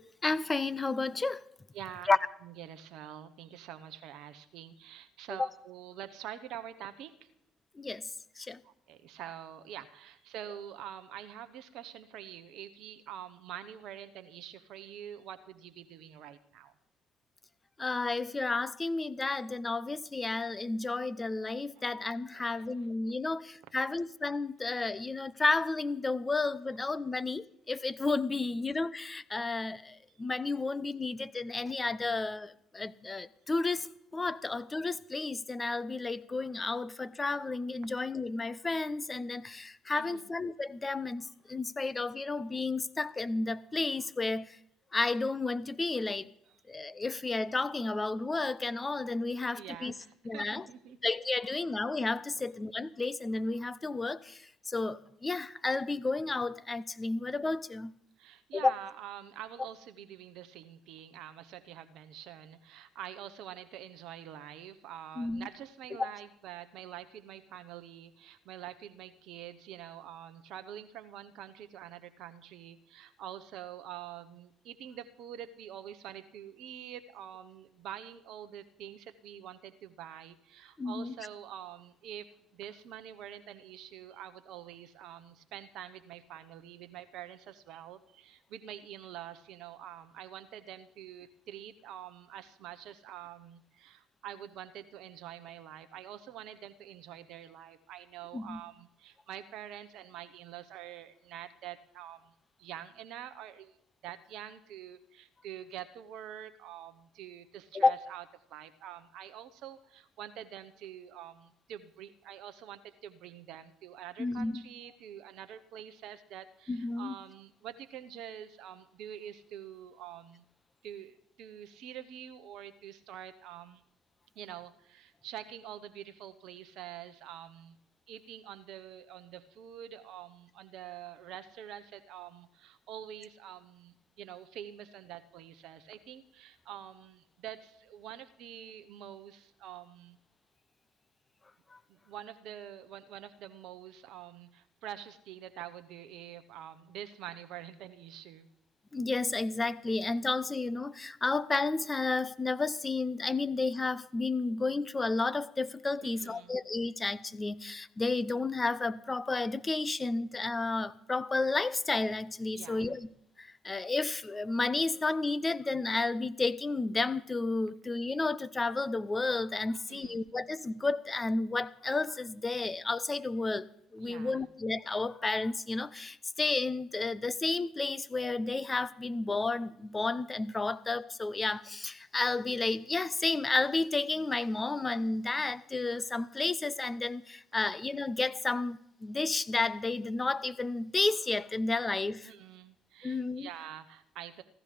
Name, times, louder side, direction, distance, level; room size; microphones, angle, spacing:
voice 1, 0.2-1.4 2.1-2.2 5.4-5.5 7.8-8.1 8.4-8.6 17.8-44.6 44.9-46.3 46.7-49.9 50.2-50.7 51.0-57.9 58.5-58.8 65.2-65.5 66.0-66.1 80.8-81.1 98.3-98.6 107.7-108.0 114.2-114.6 116.7-117.1 141.7-141.8 148.9-163.1 163.4-192.3 193.0-193.5, left 3 dB, 25° left, 0.8 m, -32 dB
voice 2, 1.7-2.2 2.4-7.3 8.3-16.7 22.3-22.7 28.4-28.6 40.0-40.3 49.5-51.0 58.2-102.3 102.6-103.8 104.0-108.2 108.5-120.4 120.8-123.8 124.3-127.8 128.1-140.2 141.9-148.5 156.0-156.6 162.5-162.9 169.9-170.2 174.0-174.4 192.2-194.4, right 10 dB, 70° right, 0.9 m, -46 dB
15.0 x 13.0 x 5.1 m
hypercardioid pair, 60°, 0 cm